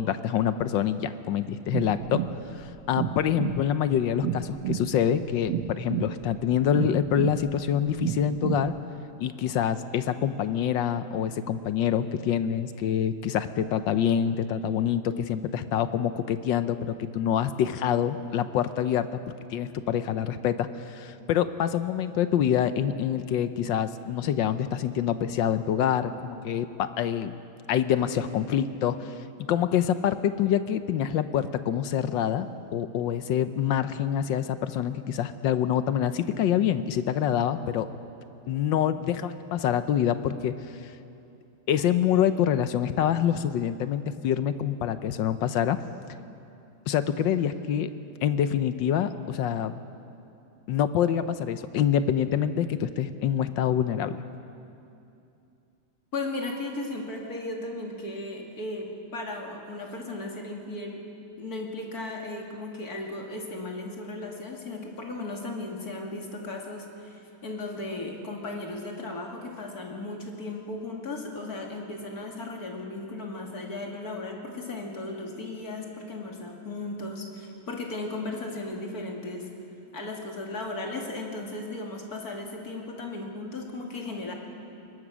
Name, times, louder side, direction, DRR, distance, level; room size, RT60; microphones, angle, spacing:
voice 1, 0.0-2.2 2.5-8.7 9.2-19.2 19.5-27.3 27.7-29.1 29.5-37.9 38.5-40.5 40.8-40.9 41.7-45.8 46.9-47.9 48.2-49.7 50.7-54.2, left 9 dB, 70° left, 11 dB, 1.3 m, -26 dB
sound 1, 1.7-8.8, right 11 dB, 90° right, 1.6 m, -32 dB
voice 2, 56.1-61.0 61.4-79.5 79.9-84.3, left 2 dB, 45° left, 0 dB, 2.7 m, -36 dB
22.0 x 21.0 x 6.2 m, 2.7 s
omnidirectional pair, 2.3 m